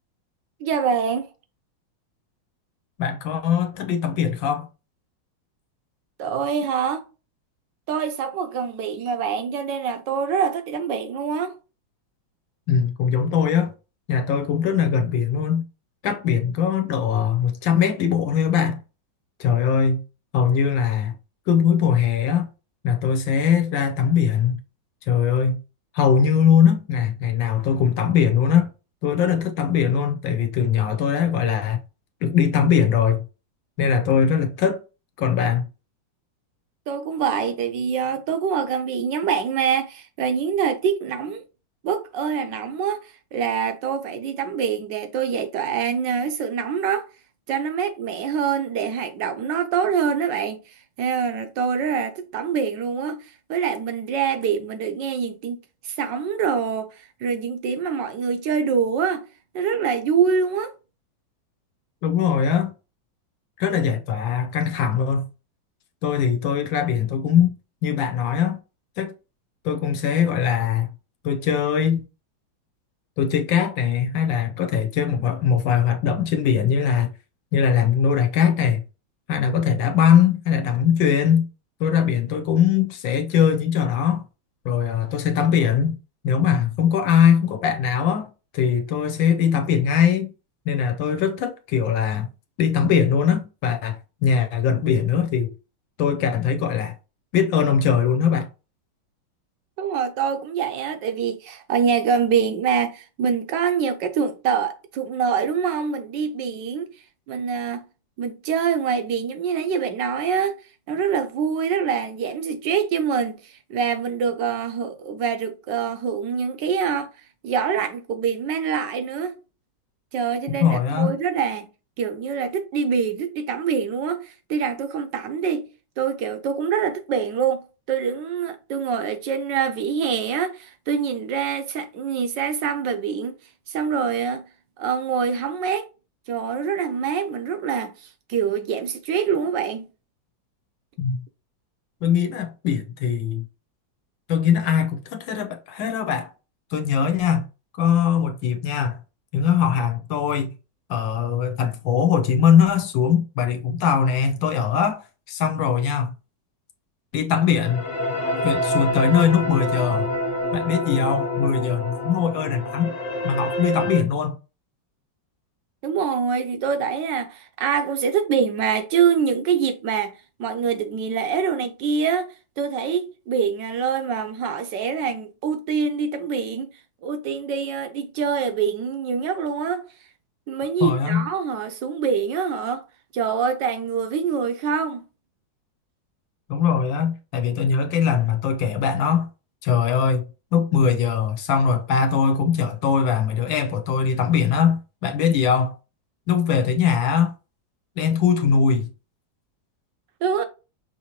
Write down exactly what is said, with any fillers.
Dạ bạn, Bạn có thích đi tắm biển không? tôi hả? Tôi sống ở gần biển mà bạn, cho nên là tôi rất là thích đi tắm biển luôn á. Ừ, cũng giống tôi á. Nhà tôi cũng rất là gần biển luôn. Cách biển có độ ờ, một trăm mét đi bộ thôi các bạn. Trời ơi, hầu như là cứ mỗi mùa hè á là tôi sẽ ra tắm biển. Trời ơi, hầu như luôn á, ngày ngày nào tôi cũng tắm biển luôn á. Tôi rất là thích tắm biển luôn, tại vì từ nhỏ tôi đã gọi là được đi tắm biển rồi, nên là tôi rất là thích. Còn bạn? Tôi cũng vậy, tại vì ờ, tôi cũng ở gần biển giống bạn mà. Và những thời tiết nóng, bất ơi là nóng á, là tôi phải đi tắm biển để tôi giải tỏa ờ, cái sự nóng đó, cho nó mát mẻ hơn, để hoạt động nó tốt hơn đó bạn. Thế là tôi rất là thích tắm biển luôn á. Với lại mình ra biển mình được nghe những tiếng sóng rồi, rồi những tiếng mà mọi người chơi đùa á, nó rất là vui luôn á. Đúng rồi á, rất là giải tỏa căng thẳng luôn. Tôi thì tôi ra biển tôi cũng như bạn nói á, chắc tôi cũng sẽ gọi là tôi chơi tôi chơi cát này, hay là có thể chơi một hoạt- một vài hoạt động trên biển như là như là làm nô đài cát này, hay là có thể đá banh hay là đắm chuyền. Tôi ra biển tôi cũng sẽ chơi những trò đó, rồi à, tôi sẽ tắm biển. Nếu mà không có ai, không có bạn nào á, thì tôi sẽ đi tắm biển ngay. Nên là tôi rất thích kiểu là đi tắm biển luôn á, và nhà gần biển nữa thì tôi cảm thấy gọi là biết ơn ông trời luôn đó bạn. Đúng rồi, tôi cũng vậy á, tại vì ở nhà gần biển mà mình có nhiều cái thuận lợi, thuận lợi đúng không? Mình đi biển, mình à, mình chơi ngoài biển giống như nãy giờ bạn nói á, nó rất là vui, rất là giảm stress cho mình, và mình được à, hưởng và được à, hưởng những cái à, gió lạnh của biển mang lại nữa. Trời ơi, cho Đúng nên là rồi á. tôi rất là kiểu như là thích đi biển, thích đi tắm biển luôn á. Tuy rằng tôi không tắm đi, tôi kiểu tôi cũng rất là thích biển luôn. Tôi đứng, tôi ngồi ở trên à, vỉa hè á, tôi nhìn ra xa, nhìn xa xăm về biển, xong rồi à, ờ, ngồi hóng mát. Trời ơi, nó rất là mát, mình rất là kiểu giảm stress luôn các bạn. Tôi nghĩ là biển thì tôi nghĩ là ai cũng thích hết đó bạn, hết đó bạn. Tôi nhớ nha, có một dịp nha, những họ hàng tôi ở thành phố Hồ Chí Minh á, xuống Bà Rịa Vũng Tàu nè, tôi ở á, xong rồi nha, đi tắm biển. Chuyện xuống tới nơi lúc mười giờ, bạn biết gì không, mười giờ nắng nôi ơi là nắng, mà họ cũng đi tắm biển luôn. Đúng rồi, thì tôi thấy là ai cũng sẽ thích biển mà, chứ những cái dịp mà mọi người được nghỉ lễ đồ này kia á, tôi thấy biển là nơi mà họ sẽ là ưu tiên đi tắm biển, ưu tiên đi ờ, đi chơi ở biển nhiều nhất luôn á. Mấy dịp Rồi á. đó họ xuống biển á họ, trời ơi toàn người với người không. Đúng rồi á, tại vì tôi nhớ cái lần mà tôi kể bạn đó, trời ơi, lúc mười giờ xong rồi ba tôi cũng chở tôi và mấy đứa em của tôi đi tắm biển á. Bạn biết gì không? Lúc về tới nhà á, đen thui thù nùi.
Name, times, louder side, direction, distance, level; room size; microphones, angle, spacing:
voice 1, 0.6-1.3 6.2-7.0 7.9-11.6 36.9-41.4 41.8-47.1 47.5-55.6 55.8-59.3 59.5-60.7 99.8-106.9 107.3-107.8 108.2-110.6 110.9-117.1 117.4-119.3 120.1-121.7 122.0-125.7 126.0-133.3 133.7-134.4 134.8-135.9 136.3-139.9 165.8-170.1 170.4-176.7 177.0-179.9 180.5-182.8 183.1-185.0 200.2-200.4, right 7 dB, 75° right, 1.2 m, -25 dB
voice 2, 3.0-4.7 12.7-13.7 14.1-15.6 16.0-18.8 19.4-20.0 20.3-21.1 21.5-22.5 22.8-24.6 25.1-25.6 25.9-28.7 29.0-31.8 32.2-33.2 33.8-34.8 35.2-35.6 62.0-62.7 63.6-65.3 66.0-67.6 67.8-68.6 69.0-69.1 69.6-70.9 71.2-72.0 73.2-77.1 77.5-78.8 79.3-81.5 81.8-84.2 84.6-86.0 86.2-88.3 88.5-90.3 90.7-92.3 92.6-95.5 96.0-96.9 97.3-98.5 120.5-121.1 141.0-141.2 142.0-143.4 144.3-146.3 146.7-147.5 147.8-149.0 149.3-150.5 150.9-155.0 155.3-156.1 157.1-157.8 158.4-160.1 160.5-162.9 163.2-164.4 180.8-181.2 186.5-189.3 189.6-190.2 190.5-195.7 196.3-197.3 198.0-198.9, left 7 dB, 75° left, 1.5 m, -21 dB
sound 1, 157.5-164.0, left 1 dB, 45° left, 1.3 m, -26 dB
5.5 x 2.9 x 2.9 m
omnidirectional pair, 2.1 m